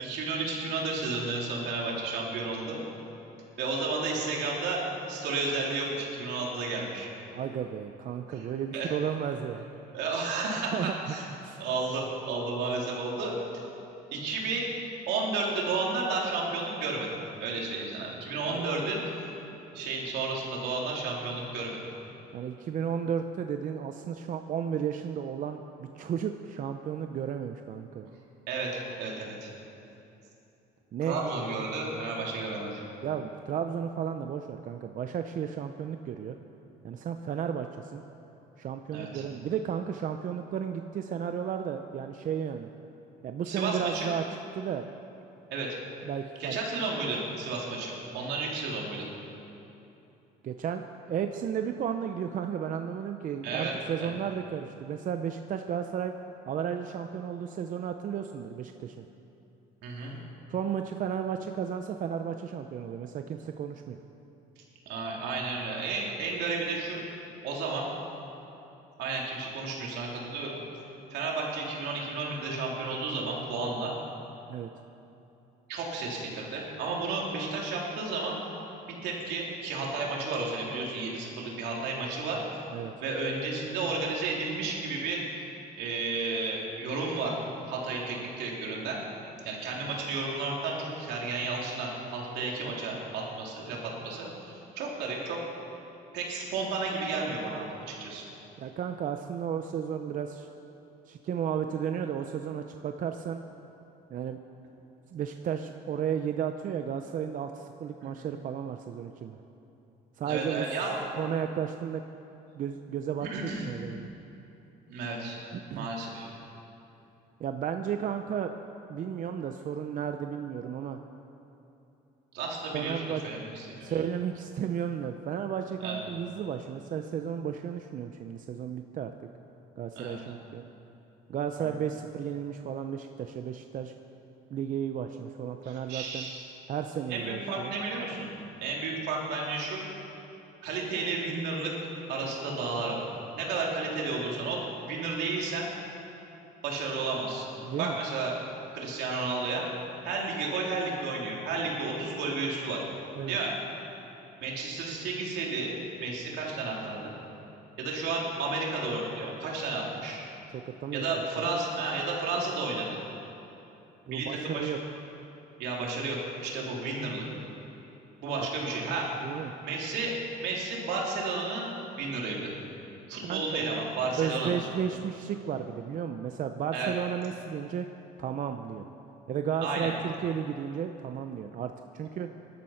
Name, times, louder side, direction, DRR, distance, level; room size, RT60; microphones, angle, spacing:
voice 1, 0.0-2.8 3.6-7.1 8.3-8.5 8.7-8.9 9.9-10.7 11.1-11.3 11.6-13.3 14.1-14.7 15.1-17.1 17.4-19.0 19.7-21.8 28.5-29.5 31.0-32.8 38.9-39.2 43.4-44.1 45.5-45.8 46.4-49.1 53.4-53.7 54.0-54.1 59.8-60.2 64.9-67.0 67.4-67.9 69.0-70.6 71.1-73.9 75.7-78.4 78.9-82.4 83.0-85.2 85.8-89.0 89.4-95.4 96.1-98.2 108.0-108.3 110.2-111.0 113.2-113.7 114.9-115.4 115.7-116.3 122.3-123.9 125.8-126.0 130.0-130.2 135.6-136.4 137.1-138.3 138.6-139.8 140.6-141.7 142.1-143.0 143.3-145.7 146.6-147.5 147.8-148.3 148.7-149.6 150.0-152.8 153.3-153.5 154.4-155.7 156.0-157.1 157.8-160.2 160.9-163.0 164.1-164.7 165.6-167.2 168.2-169.1 169.6-170.1 170.4-171.7 171.9-172.5 173.1-174.6 176.7-176.9 179.6-179.9, right 3 dB, 85° right, -2 dB, 3.5 m, -32 dB
voice 2, 7.3-9.6 10.7-11.1 11.4-11.7 18.5-18.9 22.3-28.1 30.9-31.3 33.0-36.4 36.8-38.0 38.6-42.7 43.2-44.2 44.5-44.9 46.0-46.6 50.4-56.1 56.5-59.0 60.5-64.0 74.5-74.7 82.7-82.9 98.6-100.5 101.1-103.4 104.1-104.4 105.1-109.4 110.2-110.6 111.2-112.0 112.5-114.1 115.5-115.9 117.4-118.5 118.9-121.0 122.7-123.2 123.8-129.3 129.8-130.6 131.3-133.9 134.5-136.3 136.7-137.7 147.6-148.0 153.1-153.4 160.5-161.4 164.1-164.8 169.2-169.5 173.2-173.7 174.2-177.9 178.2-178.9 179.3-182.3, right 8 dB, 50° right, 6 dB, 0.7 m, -33 dB
20.0 x 12.0 x 5.8 m, 2.9 s
cardioid pair, 110°, 17 cm